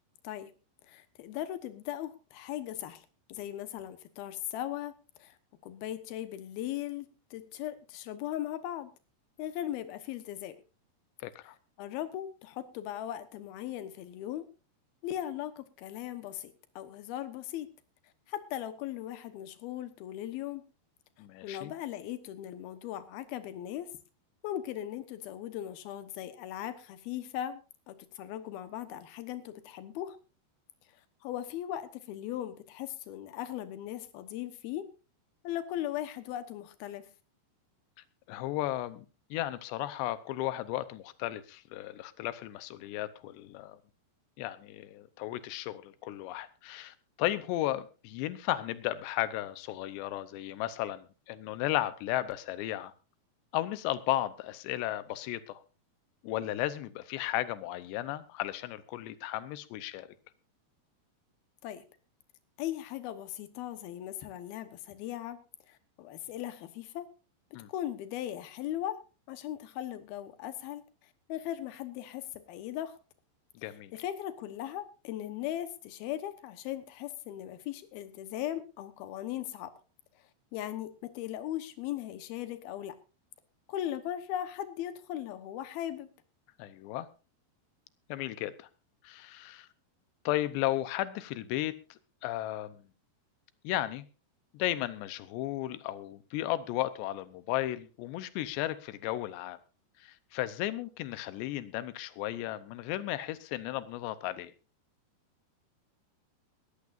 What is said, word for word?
طيب، تقدروا تبدأوا بحاجة سهلة زي مثلا فطار سوا وكوباية شاي بالليل تشربوها مع بعض من غير ما يبقى فيه التزام. فكرة. جربوا تحطوا بقى وقت معين في اليوم ليه علاقة بكلام بسيط أو هزار بسيط، حتى لو كل واحد مشغول طول اليوم. ولو ماشي. بقى لقيتوا إن الموضوع عجب الناس، ممكن إن انتوا تزودوا نشاط زي ألعاب خفيفة أو تتفرجوا مع بعض على حاجة انتوا بتحبوها. هو في وقت في اليوم بتحسوا إن أغلب الناس فاضيين فيه، ولا كل واحد وقته مختلف؟ هو يعني بصراحة كل واحد وقته مختلف ل لاختلاف المسؤوليات وال يعني توقيت الشغل لكل واحد. طيب هو ينفع نبدأ بحاجة صغيرة زي مثلًا إنه نلعب لعبة سريعة أو نسأل بعض أسئلة بسيطة، والّا لازم يبقى في حاجة معينة علشان الكل يتحمس ويشارك؟ طيب، أي حاجة بسيطة زي مثلا لعبة سريعة أو أسئلة خفيفة إمم. بتكون بداية حلوة عشان تخلي الجو أسهل من غير ما حد يحس بأي ضغط. جميل. الفكرة كلها إن الناس تشارك عشان تحس إن مفيش التزام أو قوانين صعبة، يعني ما تقلقوش مين هيشارك أو لأ، كل مرة حد يدخل لو هو حابب. أيوه، جميل جدًا. طيب لو حد في البيت آمم يعني دايمًا مشغول أو بيقضّي وقته على الموبايل ومش بيشارك في الجو العام، فإزاي ممكن نخلّيه يندمج شوية من غير ما يحس إننا بنضغط عليه؟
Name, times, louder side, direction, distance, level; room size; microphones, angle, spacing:
voice 1, 0.9-4.9 5.2-5.4 5.6-8.9 9.4-10.6 11.8-14.5 15.0-17.7 18.3-20.6 21.4-23.9 24.4-27.6 27.9-30.2 31.2-34.9 35.4-37.1 61.6-61.8 62.6-65.4 65.7-67.1 67.7-69.0 69.3-70.8 71.3-73.0 73.6-79.7 80.5-82.9 83.7-86.1, left 12 dB, 70° left, 2.9 m, -38 dB
voice 2, 11.2-11.5 21.2-21.7 38.3-39.1 39.3-43.8 44.4-52.9 53.5-55.6 56.2-60.1 67.5-67.7 73.6-73.9 86.6-87.1 88.1-88.5 89.0-89.7 90.3-91.7 92.2-92.7 93.6-94.0 94.5-99.6 100.0-104.5, left 14 dB, 90° left, 3.1 m, -34 dB
20.5 x 14.5 x 2.6 m
omnidirectional pair, 4.9 m